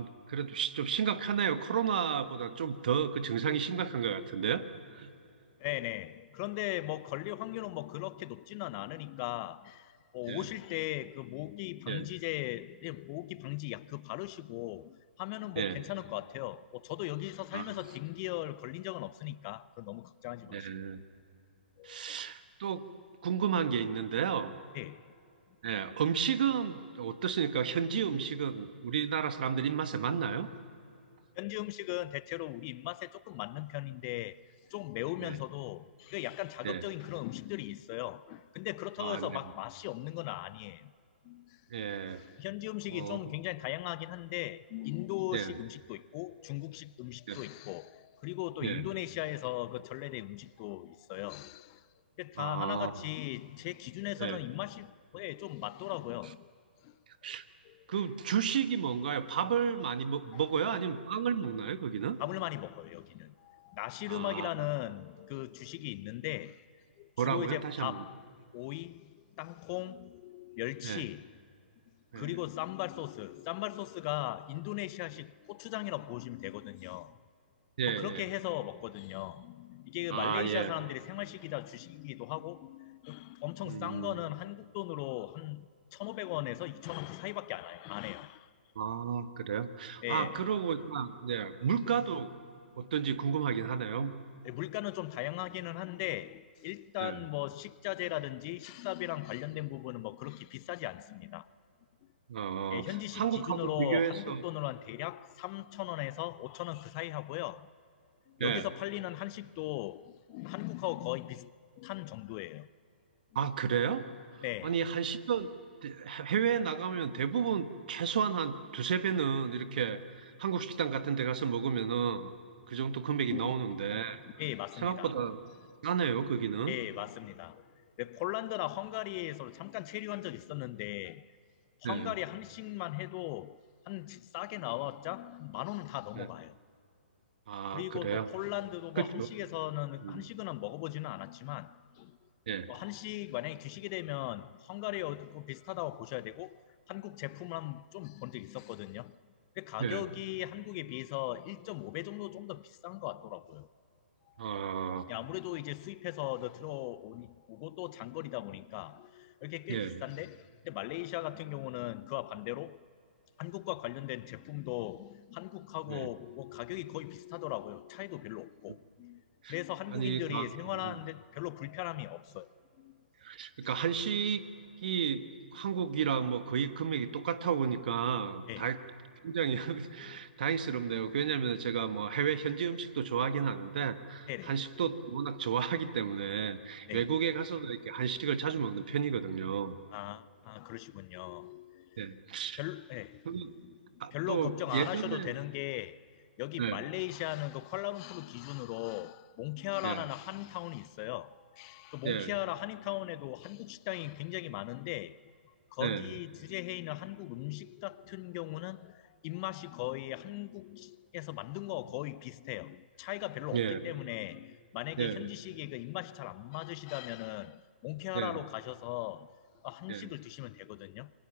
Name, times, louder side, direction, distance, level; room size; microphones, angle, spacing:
voice 1, 0.0-4.6 4.9-5.1 10.3-10.5 11.9-12.1 15.6-15.8 17.5-17.6 20.5-21.0 21.8-22.8 23.2-24.5 25.6-30.5 35.2-35.4 36.6-36.8 39.0-39.4 41.7-42.2 42.9-43.2 45.3-45.6 47.3-47.4 48.6-48.8 52.4-52.9 54.2-54.4 57.2-57.4 57.9-62.2 64.1-64.5 67.2-68.0 70.8-71.1 72.1-72.3 77.8-78.2 80.1-80.7 83.7-84.2 88.7-92.3 92.8-94.1 97.0-97.2 102.3-104.4 108.4-108.6 113.3-114.1 114.6-115.5 115.8-122.3 122.7-124.2 124.8-125.4 125.8-126.8 131.8-132.1 136.2-136.3 137.5-138.3 139.0-139.3 140.0-140.2 142.5-142.7 149.8-150.1 154.4-155.1 159.7-160.0 165.9-166.1 169.4-169.5 169.9-170.5 170.8-171.0 173.2-174.4 174.8-178.8 179.2-189.7 192.0-192.6 193.2-193.5 194.0-195.3 196.6-196.8 199.8-200.0 202.0-202.3 205.8-206.0 213.5-213.8 215.0-215.3 218.1-218.4 219.9-220.1, right 7 dB, 55° right, 1.3 m, -32 dB
voice 2, 5.6-20.8 21.8-22.3 24.7-25.0 28.1-28.4 31.4-34.4 34.7-40.9 41.2-41.6 42.1-51.8 52.2-56.5 56.8-57.0 57.6-58.1 60.3-60.4 60.9-61.3 62.2-66.6 67.0-68.3 68.5-71.3 72.1-77.2 77.9-88.5 90.0-90.8 94.4-101.5 102.7-107.7 108.3-111.5 111.8-112.7 114.4-114.8 117.1-117.2 123.3-123.6 123.9-124.0 124.4-125.1 126.7-131.3 131.8-136.6 137.7-142.2 142.7-146.6 146.9-149.2 149.6-153.7 154.4-154.5 155.1-162.9 163.4-169.2 169.5-172.5 172.8-173.0 173.6-173.9 175.7-175.8 178.5-178.8 180.0-180.2 184.3-185.5 186.9-187.1 189.9-192.0 192.6-193.3 193.6-193.7 194.1-196.0 196.4-205.2 205.7-219.4 219.6-221.1, left 18 dB, 35° left, 0.5 m, -39 dB
27.5 x 22.5 x 7.2 m
figure-of-eight pair, 120°, 6 cm